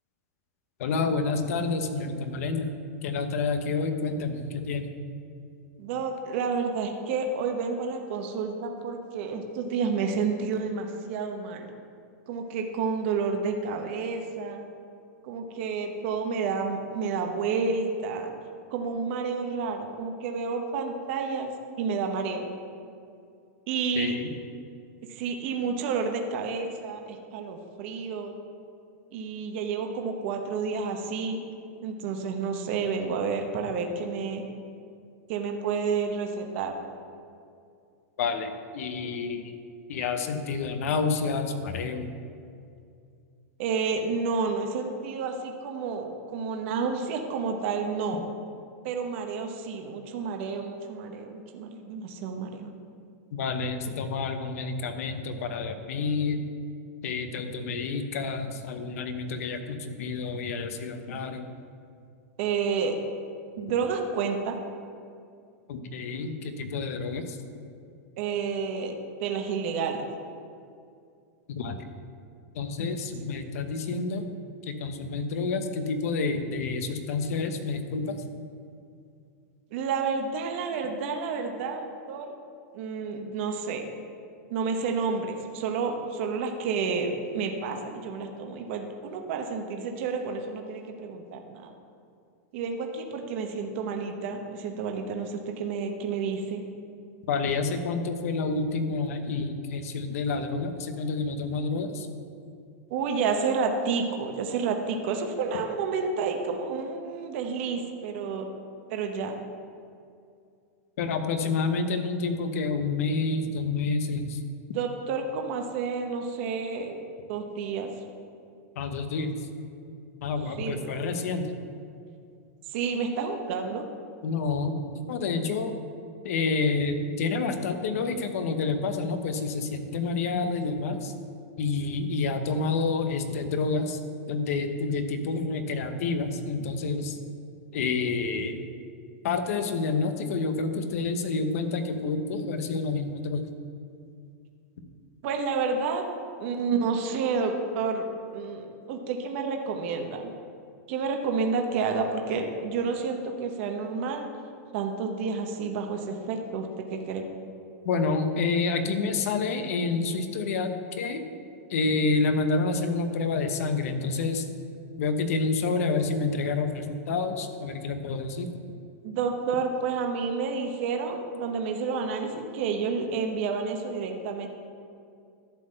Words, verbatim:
Hola, buenas tardes, señorita Malena. ¿Qué la trae aquí hoy? Cuéntame, ¿qué tiene? Doc, la verdad es que hoy vengo a la consulta porque estos días me he sentido demasiado mal, como que con dolor de cabeza, como que todo me da, me da vuelta, como un mareo raro, como que veo pantallas y me da mareo. Y Sí. sí, y mucho dolor de cabeza, escalofríos, y ya llevo como cuatro días así, entonces no sé, vengo a ver para ver qué me, qué me puede recetar. Vale. ¿Y, y has sentido náuseas, mareo? Eh, no, no he sentido así como, como náuseas como tal, no, pero mareo sí, mucho mareo, mucho mareo, mucho mareo, demasiado mareo. Vale, ¿has tomado algún medicamento para dormir? Eh, ¿te automedicas? ¿Algún alimento que hayas consumido y haya sido raro? Eh, ¿drogas cuenta? Ok, ¿qué tipo de drogas? Eh, de las ilegales. Vale. Entonces, me estás diciendo que consumes drogas. ¿Qué tipo de, de sustancia es? ¿Me disculpas? La verdad, la verdad, la verdad, doctor, mm, no sé, no me sé nombres, solo, solo las que me pasan y yo me las tomo. Igual uno para sentirse chévere con eso no tiene que preguntar nada. Y vengo aquí porque me siento malita, me siento malita, no sé usted qué me, qué me dice. Vale, ¿y hace cuánto fue la última ingestión de la droga? ¿Hace cuánto que no toma drogas? Uy, ya hace ratico, ya hace ratico. Eso fue una- un momento ahí como un desliz, pero, pero ya. Pero aproximadamente en un tiempo que un mes, dos meses, Doctor, como hace, no sé, dos días. a dos días. Ah, wow, Sí, pues fue reciente. sí, me está juzgando. No, no, de hecho, eh, tiene bastante lógica con lo que le pasa, ¿no? Pues si se siente mareada y demás, y, y ha tomado este, drogas de, de tipo recreativas, entonces, eh, parte de su diagnóstico, yo creo que usted se dio cuenta que pudo, pudo haber sido la misma droga. Pues la verdad, mm, no sé, doctor. mm, ¿Usted qué me recomienda? ¿Qué me recomienda que haga? Porque yo no siento que sea normal tantos días así bajo ese efecto. ¿Usted qué cree? Bueno, eh, aquí me sale en su historial que eh, le mandaron a hacer una prueba de sangre. Entonces, veo que tiene un sobre, a ver si me entregaron resultados, a ver qué le puedo decir. Doctor, pues a mí me dijeron, donde me hice los análisis, que ellos enviaban eso directamente.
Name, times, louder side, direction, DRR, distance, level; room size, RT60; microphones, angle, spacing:
voice 1, 0.8-2.7 3.0-4.9 24.0-24.3 38.2-39.6 39.9-42.1 53.3-56.4 57.0-61.5 65.7-67.4 71.5-71.8 72.6-74.3 74.6-78.1 97.3-102.1 111.0-114.4 118.8-119.3 120.2-121.5 124.2-125.7 126.2-131.1 131.6-134.0 134.3-137.2 137.7-138.6 139.2-143.4 157.8-161.2 161.7-164.5 165.0-168.5, left 4 dB, 65° left, 8 dB, 0.9 m, -28 dB
voice 2, 5.8-11.7 12.3-14.6 15.2-18.3 18.7-21.5 21.8-22.4 23.7-24.1 25.1-28.4 29.1-31.4 31.8-34.4 35.3-36.8 43.6-48.2 48.8-52.7 62.4-62.9 63.6-64.6 68.2-68.9 69.2-70.0 79.7-82.3 82.7-83.9 84.5-91.7 92.5-96.7 102.9-108.5 108.9-109.3 111.4-111.5 114.7-117.0 117.3-117.9 120.4-121.1 122.7-123.8 145.2-146.0 146.4-148.1 148.3-150.3 150.9-154.3 154.7-157.2 169.0-174.5, right 5 dB, 50° right, 4 dB, 0.9 m, -30 dB
11.5 x 3.9 x 7.7 m, 2.4 s
supercardioid pair, 160°, 8 cm